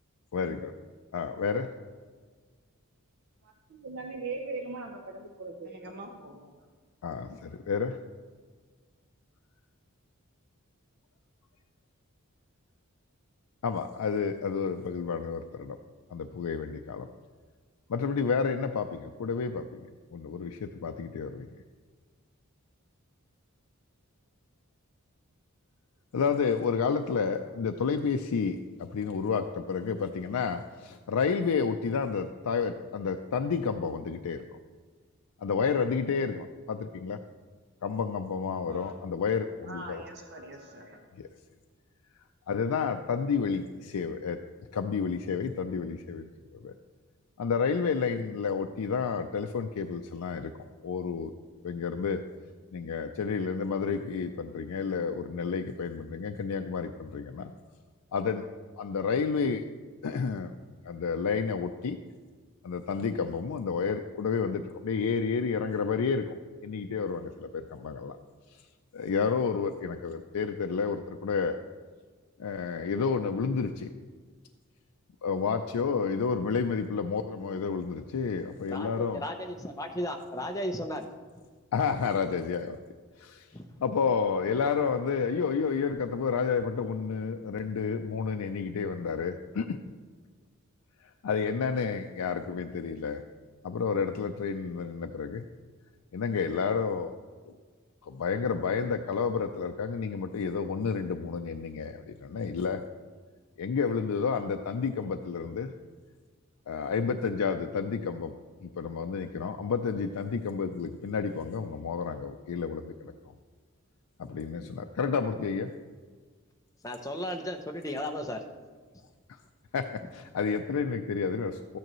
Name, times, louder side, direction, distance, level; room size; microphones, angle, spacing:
voice 1, 0.3-0.7 1.1-1.7 7.0-8.0 13.6-15.8 16.1-17.1 17.9-19.8 20.1-21.5 26.1-34.4 35.4-37.2 37.8-40.0 41.2-41.3 42.5-44.4 44.7-46.3 46.5-46.7 47.4-50.5 50.8-51.3 51.6-52.2 52.7-57.5 58.1-58.5 58.8-59.7 60.0-60.5 60.8-62.0 62.6-66.3 66.6-68.2 68.9-71.6 72.4-73.9 75.2-79.2 81.7-82.8 83.2-83.5 83.8-89.9 91.0-93.2 93.6-95.4 96.1-97.1 98.0-102.8 103.6-105.7 106.7-108.3 108.6-113.1 114.2-115.7 119.3-119.4 119.7-121.8, left 5 dB, 90° left, 0.4 m, -30 dB
voice 2, 3.4-5.9, right 3 dB, 65° right, 0.7 m, -39 dB
voice 3, 5.6-6.5 38.7-38.9 39.6-41.0, right 1 dB, 50° right, 1.1 m, -45 dB
voice 4, 78.7-81.1 83.5-83.7 116.8-118.4, left 1 dB, 15° left, 0.6 m, -35 dB
13.5 x 9.1 x 3.0 m
head